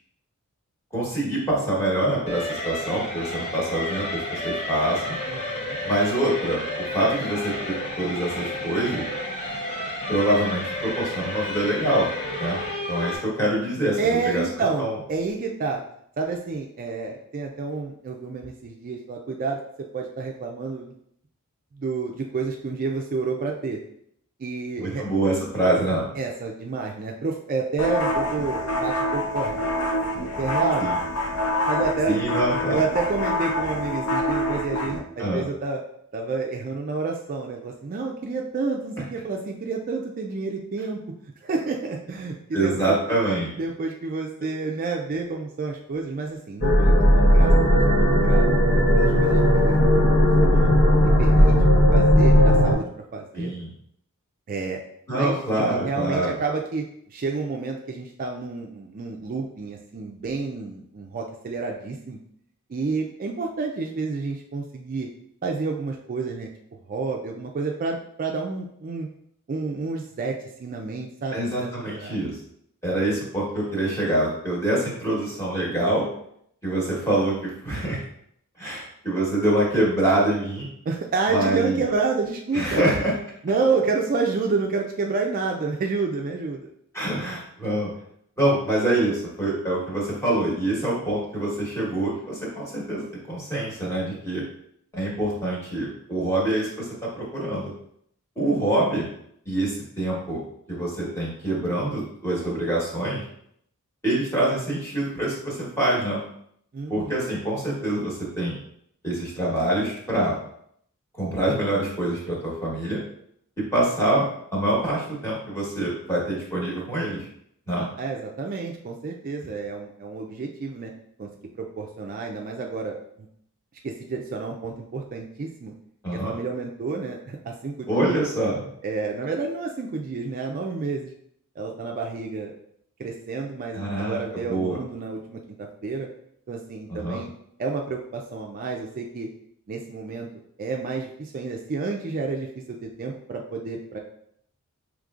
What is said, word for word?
Conseguir passar melhor, né, por essa situação, porque você não está sozinho, outras pessoas passam. Mas outra, o fato de você ter todas essas coisas, provavelmente proporciona uma vida legal, né. Então é isso que eu quero dizer, essas É, obrigações então, não é aí que tá. Sabe assim, eh, tem até um eu vi um meme esses dias, fala: "Cuidado que você pode estar reclamando do de coisas que um dia você orou pra ter". E Muito re boa essa frase, né. essa demais, né, prof é até um pouco bate um pouco forte, porque é real. Sim. Mas eu até Sim, não, eu claro. até comentei com uma amiga esses dias, eu falei assim: "Às vezes às vezes Hã. eu estava estava errando na oração, né", falou assim: "Não, eu queria tanto, não sei o quê", eu falei assim: "Queria tanto ter dinheiro e tempo". E depois Exatamente. depois que você, né, vê como são as coisas, mas assim, não tô reclamando, graças a Deus, sou muito grato pelas coisas que Deus me proporciona, me permite fazer, me dá saúde pra fazer. Sim. Eh, Não, mas e claro, realmente claro. acaba que chega um momento que a gente tá num num looping, assim, bem um rock aceleradíssimo, e é importante às vezes a gente conseguir fazer algumas coisas, né, tipo hobby, alguma coisa pra pra dar um um um um reset, assim, na mente, É sabe, exatamente desacelerar. isso. Era esse o ponto que eu queria chegar. Eu dei essa introdução legal, que você falou que foi que você deu uma quebrada em mim, Ah, te dei uma mas quebrada, desculpa. Não, eu quero sua ajuda, não quero te quebrar em nada, me ajuda, me ajuda. Não, não, mas é isso, foi é o que você falou, e esse é o ponto que você chegou, que você com certeza tem consciência, né, de que é importante o hobby é isso que você está procurando. O hobby e esse tempo que você tem quebrando tuas obrigações, eles trazem sentido para isso que você faz, né. Porque, Uhum. assim, com certeza você tem esses trabalhos para comprar as melhores coisas para tua família e passar a maior parte do tempo que você vai ter disponível com eles, né. É, exatamente, com certeza, é um é um objetivo, né, conseguir proporcionar, ainda mais agora, esqueci de adicionar um ponto importantíssimo, que a Aham. família aumentou, né, há cinco Olha dias, só. eh, na verdade não há cinco dias, né, há nove meses. Ela tá na barriga crescendo, mas agora Caraca, veio ao boa. mundo na última quinta-feira, então assim, Aham. também é uma preocupação a mais, eu sei que nesse momento é mais difícil ainda, se antes já era difícil eu ter tempo pra poder pra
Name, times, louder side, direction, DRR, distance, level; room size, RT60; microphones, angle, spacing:
voice 1, 0.9-5.2 5.8-9.1 10.1-12.1 12.4-12.6 12.9-14.4 14.8-15.0 24.8-26.1 30.8-31.0 32.1-32.8 35.2-35.5 42.5-43.5 53.3-53.7 55.1-56.3 71.3-72.4 72.8-76.1 76.6-78.0 78.6-80.7 81.3-81.8 82.5-83.1 86.9-87.9 88.4-94.4 94.9-97.7 98.4-99.1 99.4-100.4 100.7-103.2 104.0-106.2 106.9-108.6 109.0-110.4 111.1-113.0 113.7-117.2 117.7-117.9 126.0-126.3 127.9-128.7 133.7-134.8 136.9-137.2, right 1 dB, 10° left, -5 dB, 1.3 m, -25 dB
sound 1, 2.3-13.2, left 1 dB, 30° left, 0.9 m, -31 dB
voice 2, 5.3-5.8 14.0-15.8 16.2-19.6 19.9-20.9 21.8-23.8 24.4-25.0 26.2-29.8 30.4-30.9 31.7-32.1 32.7-35.8 36.1-41.0 41.4-43.0 43.6-48.5 48.9-49.9 50.4-50.7 51.0-51.5 51.9-52.9 53.1-53.5 54.5-54.8 55.1-62.2 62.7-65.1 65.4-66.5 66.9-69.1 69.5-72.2 80.9-82.8 83.4-86.7 106.7-107.2 117.8-120.9 121.2-121.3 121.6-123.3 123.8-125.7 126.1-128.2 128.8-131.1 131.6-132.6 133.0-136.1 136.5-137.3 137.6-139.3 139.7-140.3 140.6-144.0, right 4 dB, 40° right, 1 dB, 0.4 m, -29 dB
sound 2, 27.8-35.0, equal, 75° left, 0.6 m, -26 dB
sound 3, 46.6-52.7, equal, 50° left, 1.2 m, -16 dB
5.1 x 3.2 x 2.4 m, 0.69 s
head